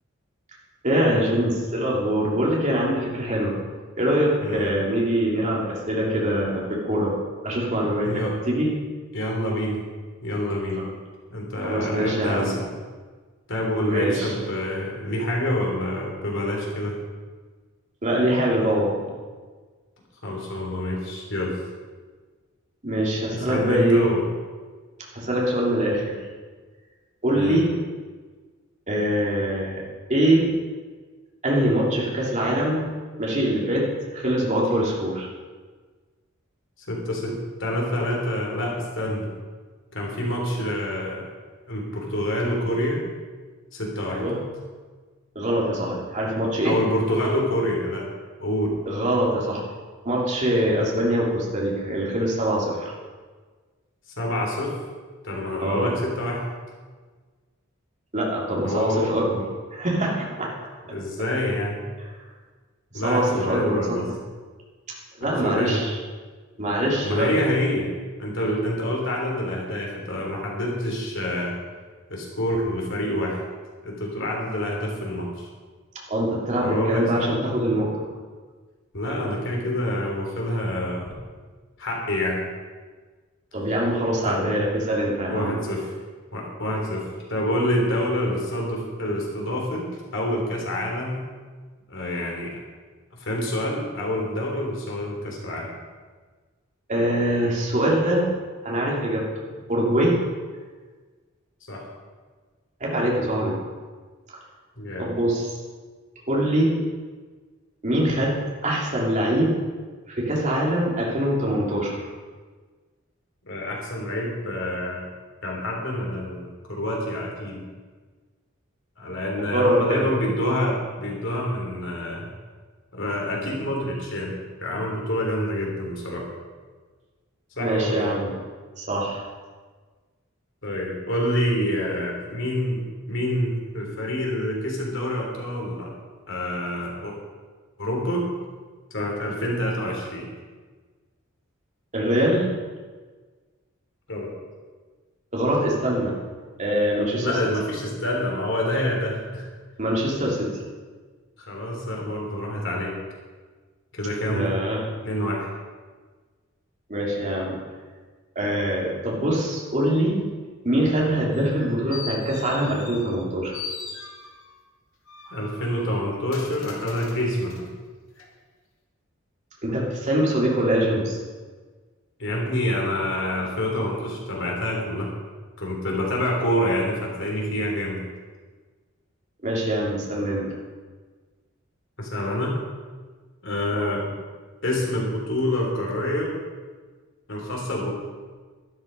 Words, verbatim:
يا جيمس، ايه الاخبار؟ بقول لك ايه، انا عندي فكره حلوه. ايه رايك ايه. آه، نيجي نلعب اسئله كده في الكوره، اشوف معلوماتك يلا تيجي؟ يلا بينا يلا بينا. انت خلاص ماشي يا ابدأ عم. اسأل. طيب واللي يكسب ماشي. آه، ليه حاجة ولا ببلاش كده؟ لا، ليه حاجه طبعا. خلصانة ماشي يلا. ماشي، هسالك اسألني بقى انت ايه. و... هسالك سؤال من الاخر. قول مم. لي. آه ايه انهي ماتش في كاس العالم ماشي اللي فات خلص باطول سكور؟ ستة ست تلاتة تلاتة، لا استنى. كان في ماتش آه، البرتغال وكوريا، ستة واحد. ايوه. غلط يا صاحبي، عارف ماتش او ايه؟ البرتغال وكوريا، لا. قول. غلط يا صاحبي. ماتش اسبانيا وكوستاريكا اللي خلص سبعة صفر. سبعة صفر. طب ما انا بقول لك اه. ستة واحد. لا، طب ما سبعة صفر اوه. اكبر. ازاي يعني؟ لا سبعة صفر احسبها لي اكبر يا المرة صاحبي. دي. لا احسبها لي. معلش. معلش ما بقى. هي هي. انت انت قلت عدد الاهداف، انت ما حددتش آه، سكور لفريق واحد. انت بتقول عدد الاهداف في الماتش. اه، انت بتلعب انا بقول بكام لك بقى ست. عشان تاخد النقطة؟ لا انا كده كده واخدها حقي يعني. طب يا عم خلاص طب هعديها لك، اسأل انت يا عم. واحد صفر. واحد صفر. طب قول لي الدولة اللي استضف... اللي استضافت أول كأس عالم. آه، يعني فهمت السؤال؟ أول دولة اللي استضافت كأس العالم. آه السؤال ده انا عارف اجابته. اوروجواي. صح. عيب عليك يا صاحبي. طب جامد. بص. قول لي. مين خد احسن لعيب في كاس عالم ألفين وتمنتاشر؟ آه، أحسن لعيب آه، كان حد من الكرواتيا أكيد. لان هم مقرر دايما كده. بيدوها بيدوها من آه، اكيد مودريتش، يعني كان عامل بطولة جامدة جدا بصراحة. صح ولا ماشي يا غلط؟ عم. صح. طيب قول لي آه، مين مين الفريق اللي كسب دوري ابطال آه، أو- اوروبا سنة ألفين وتلاتة وعشرين؟ الريال. غلط. غلط، استنى. آه مانشستر لا سيتي. مفيش استنى، ما هو ده يا ده. مانشستر سيتي. خلاص لا، برضه راحت عليك. كده كام؟ يا اتنين واحد. ماشي يا عم. آه طب بص، قول لي. مين خد هداف البطولة بتاعت كأس عالم ألفين وتمنتاشر؟ ألفين وتمنتاشر أخدها جريزمان. انت بتستعين بصديق ولا إيه يا جيمس؟ يا ابني انا ألفين وتمنتاشر تابعتها كلها. كنت بتابع كورة يعني، فتلاقيني فيها جامد. ماشي يا عم، استنى انت. مثلا انا آه اسم البطولة القارية الخاصة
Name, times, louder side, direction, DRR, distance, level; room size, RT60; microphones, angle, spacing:
voice 1, 0.8-3.6 4.0-7.1 7.4-8.7 11.6-12.6 13.8-14.3 18.0-19.0 22.8-24.1 25.1-26.2 27.2-27.7 28.9-30.5 31.4-32.8 33.2-35.3 44.1-44.4 45.3-46.8 48.9-49.6 50.0-52.9 55.6-55.9 58.1-59.4 59.7-60.5 63.0-64.1 65.2-66.0 66.6-67.3 76.1-78.0 83.5-85.5 96.9-98.3 98.6-100.2 102.8-103.6 105.0-105.6 106.3-106.7 107.8-109.5 110.1-112.1 119.5-120.1 127.6-128.3 128.8-129.2 141.9-142.5 145.3-146.1 146.6-147.4 149.8-150.5 154.3-154.8 156.9-157.6 158.3-160.2 160.6-163.6 169.6-171.2 179.4-180.4 183.7-183.9, right 1 dB, 35° right, -3 dB, 3.1 m, -23 dB
voice 2, 4.4-4.7 8.0-8.3 9.1-9.8 10.2-10.8 11.3-12.5 13.5-17.0 20.2-21.6 23.3-24.3 27.3-27.7 36.9-39.3 39.9-41.2 41.7-43.0 43.7-44.2 46.6-48.0 48.4-48.8 54.2-54.8 55.2-56.5 58.6-59.1 60.9-61.8 62.9-64.1 65.2-65.8 67.0-67.9 68.2-71.6 72.1-73.4 73.8-75.5 76.6-77.3 78.9-81.2 81.8-82.4 84.2-84.4 85.3-85.9 86.3-91.3 91.9-92.6 93.2-95.7 101.7-101.9 104.8-105.1 113.5-115.1 115.4-117.6 119.0-122.3 122.9-126.3 127.6-128.1 130.6-135.9 136.3-137.2 137.8-138.3 138.9-140.3 144.1-144.3 147.2-149.4 151.5-153.0 154.0-154.5 155.0-155.5 165.3-167.6 172.2-175.1 175.6-178.0 182.0-182.6 183.4-184.1 184.6-186.3 187.3-187.9, left 1 dB, 65° left, -1 dB, 3.7 m, -27 dB
sound 1, 161.3-163.2 163.5-164.5 165.1-167.7 168.2-168.3, left 5 dB, 85° left, 2.4 m, -39 dB
12.0 x 12.0 x 5.4 m, 1.4 s
head